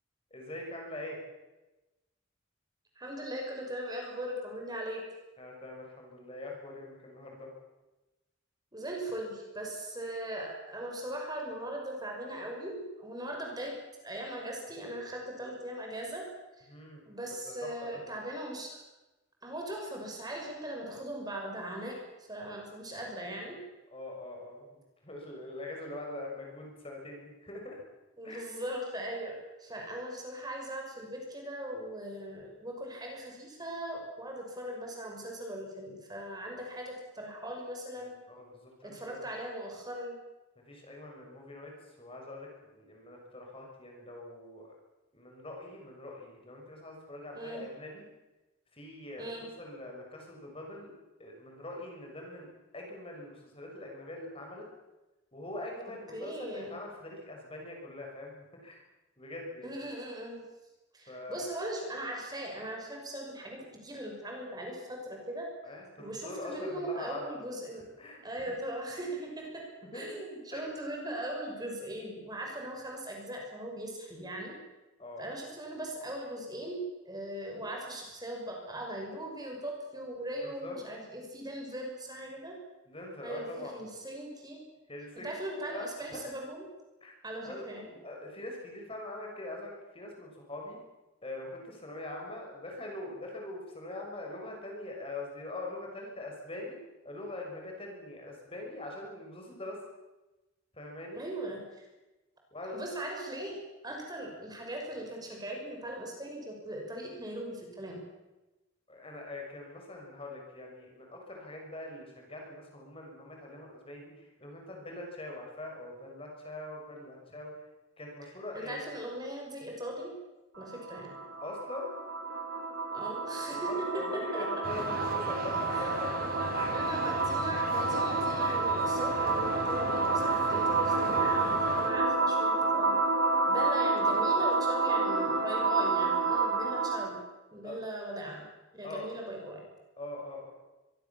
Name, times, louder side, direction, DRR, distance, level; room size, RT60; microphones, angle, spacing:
voice 1, 0.3-1.2 5.4-7.5 16.7-17.0 17.5-18.0 22.9-23.3 23.9-27.9 28.2-28.5 38.0-39.2 40.7-44.7 45.1-48.1 48.7-50.9 51.2-54.7 55.3-58.8 59.2-59.7 61.1-61.6 65.6-67.4 67.7-68.2 69.8-70.2 70.5-70.7 75.0-75.3 80.4-80.8 82.9-83.9 84.9-85.4 85.6-86.3 87.0-87.1 87.4-87.7 88.0-90.8 91.2-99.8 100.7-101.2 102.5-102.9 108.9-117.5 118.0-118.9 121.4-122.0 123.5-126.1 126.5-126.8 133.7-133.9 134.3-134.4 134.8-134.9 137.6-137.8 138.8-139.1 140.0-140.5, left 2 dB, 30° left, 0 dB, 6.2 m, -43 dB
voice 2, 3.0-5.0 8.7-13.7 14.0-16.2 16.5-16.7 17.1-18.8 19.4-23.6 28.2-38.1 38.8-40.2 47.3-47.6 49.2-49.4 56.1-56.8 59.6-60.4 60.9-65.5 66.0-67.9 68.2-69.6 69.9-74.6 75.2-76.8 77.0-82.5 83.2-84.6 85.2-86.7 87.2-88.0 101.1-101.9 102.7-108.0 118.5-120.1 120.6-121.2 122.9-124.4 125.7-125.9 126.7-133.0 133.5-137.2 137.5-138.5 138.7-139.6, right 1 dB, 20° right, 0 dB, 6.1 m, -39 dB
sound 1, 120.6-137.2, right 3 dB, 80° right, 3.7 m, -29 dB
sound 2, 124.6-131.9, right 1 dB, 50° right, 4.8 m, -38 dB
24.5 x 23.0 x 7.3 m, 1.1 s
head